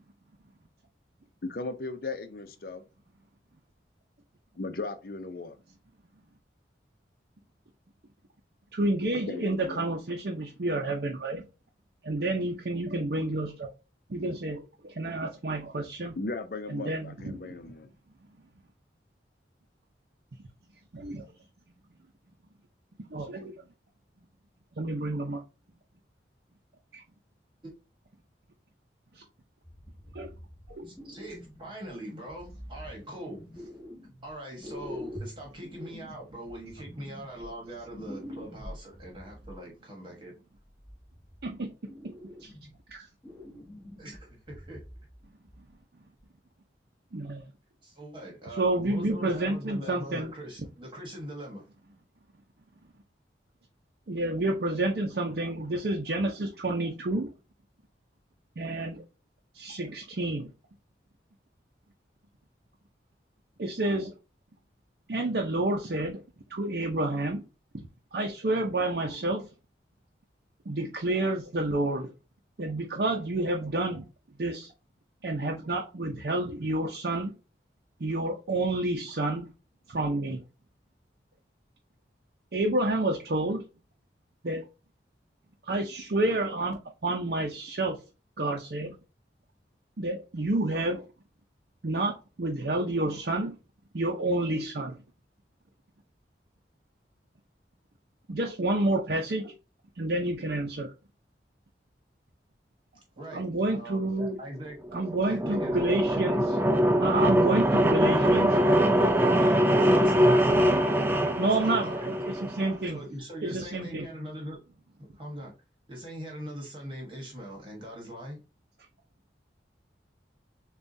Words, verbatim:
You come up here with that ignorant stuff, I'm gonna drop you in the water. To engage in the conversation which we are having, right? And then you can you can bring your stuff. You can say, "Can I ask my question?" You gotta bring them and up. Then, I can't bring them up. Oh, let me bring them up. Jay, finally, bro. All right, cool. All right, so stop kicking me out, bro. When you kick me out, I log out of the clubhouse and I have to like come back in. So what? So uh, we, we presented something. The Christian, the Christian dilemma. Yeah, we are presenting something. This is Genesis twenty-two and sixteen. It says, "And the Lord said to Abraham, I swear by myself, declares the Lord, that because you have done this and have not withheld your son, your only son, from me." Abraham was told that, "I swear on upon myself," God said, "that you have not withheld your son, your only son." Just one more passage, and then you can answer. Right. I'm going to. I'm going to Galatians. Uh, I'm going to Galatians. No, I'm not. It's the same thing. So, so you're it's the saying same thing. Had another, calm down. You're saying he had another son named Ishmael, and God is lying?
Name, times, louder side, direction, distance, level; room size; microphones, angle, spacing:
voice 1, 1.4-2.8 4.6-5.6 9.3-9.8 16.2-17.9, left 3 dB, 55° left, 0.6 m, -36 dB
voice 2, 8.7-11.4 12.0-13.7 14.1-16.1 16.7-17.5 20.9-21.2 23.0-23.5 24.8-25.4 26.9-27.0 30.1-30.3 30.7-30.8 41.4-41.7 42.4-42.5 42.9-43.1 47.1-47.5 48.5-50.3 54.1-57.3 58.6-59.0 59.5-60.5 63.6-64.1 65.1-66.2 66.5-67.4 67.7-69.5 70.7-72.1 72.6-74.1 74.4-74.7 75.2-77.3 78.0-79.5 79.9-80.4 82.5-83.6 84.4-84.6 85.7-88.0 88.4-89.0 90.0-91.0 91.8-93.6 93.9-95.0 98.3-99.5 100.0-100.9 103.3-104.4 104.9-106.6 107.0-108.6 111.4-113.0 113.4-114.1, right 2 dB, 60° right, 0.6 m, -29 dB
sound 1, 29.6-31.9 32.3-34.3 34.6-39.6 40.5-41.5 41.9-42.9 43.2-45.2 45.5-45.7 46.2-46.3, equal, 10° left, 1.2 m, -45 dB
voice 3, 30.9-33.7 34.2-40.3 44.0-44.8 47.8-51.6 103.2-104.8 105.2-105.8 108.5-110.5 111.5-112.1 112.8-114.6 115.0-115.5 115.9-118.4, equal, 25° right, 1.2 m, -42 dB
sound 2, 104.8-112.7, equal, 10° right, 0.4 m, -23 dB
6.9 x 2.4 x 2.7 m
head